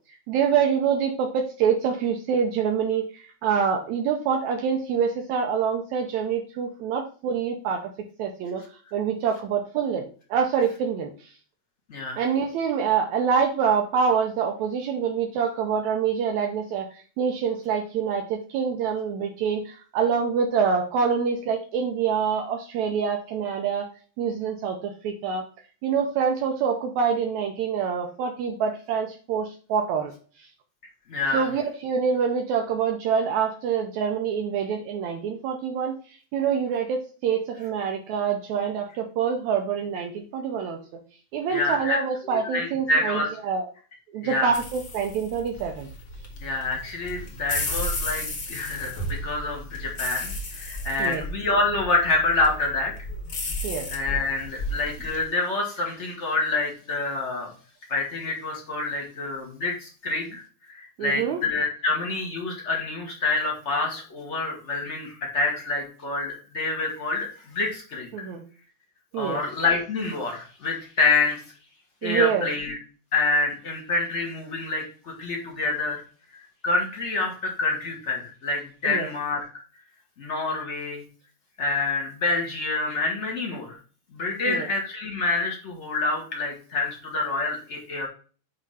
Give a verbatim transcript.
They were, you know, the puppet states of U S A, Germany, uh, you know, fought against U S S R alongside Germany through not fully part of success, you know, when we talk about Finland. Uh, sorry, Finland. Yeah. And you see, uh, allied uh, powers, the opposition, when we talk about our major allied nas- uh, nations like United Kingdom, Britain, along with uh, colonies like India, Australia, Canada, New Zealand, South Africa. You know, France also occupied in nineteen forty, but France force fought on. Yeah. Soviet Union, when we talk about joined after Germany invaded in nineteen forty-one, you know, United States of America joined after Pearl Harbor in nineteen forty-one also. Even Yeah, China was actually, fighting like since that was, nineteen, uh, yeah, Japan since nineteen thirty-seven. yeah. Actually, that was like because of the Japan, Yes, and we all know what happened after that. yes, And like uh, there was something called like the, I think it was called like uh, Blitzkrieg. Like mm-hmm, the Germany used a new style of fast, overwhelming attacks, like called they were called Blitzkrieg mm-hmm, or yes, lightning war, with tanks, yes, airplanes, and infantry moving like quickly together. Country after country fell, like yes, Denmark, Norway, and Belgium, and many more. Britain yes. actually managed to hold out, like thanks to the Royal A- Air.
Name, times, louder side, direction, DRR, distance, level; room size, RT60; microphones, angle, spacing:
voice 1, 0.3-7.9 8.2-10.0 10.3-11.3 12.2-23.9 24.2-25.5 25.8-30.5 31.3-40.8 41.3-43.7 44.1-45.9 51.0-51.2 53.6-53.9 61.0-61.4 68.1-68.4 69.1-69.4 72.0-72.5 78.9-79.1 84.5-84.7, right 6 dB, 75° right, 2 dB, 2.0 m, -26 dB
voice 2, 11.9-12.2 31.1-31.5 41.5-42.0 42.2-43.3 44.2-44.5 46.4-52.9 53.9-57.5 57.9-60.4 60.7-68.3 69.1-71.4 72.0-72.8 73.1-76.0 76.6-79.6 80.2-81.0 81.6-83.8 84.1-88.1, left 3 dB, 85° left, 0 dB, 0.6 m, -27 dB
sound 1, 44.5-55.2, left 1 dB, 40° left, 1.6 m, -34 dB
7.5 x 3.2 x 5.5 m, 0.39 s
omnidirectional pair, 3.5 m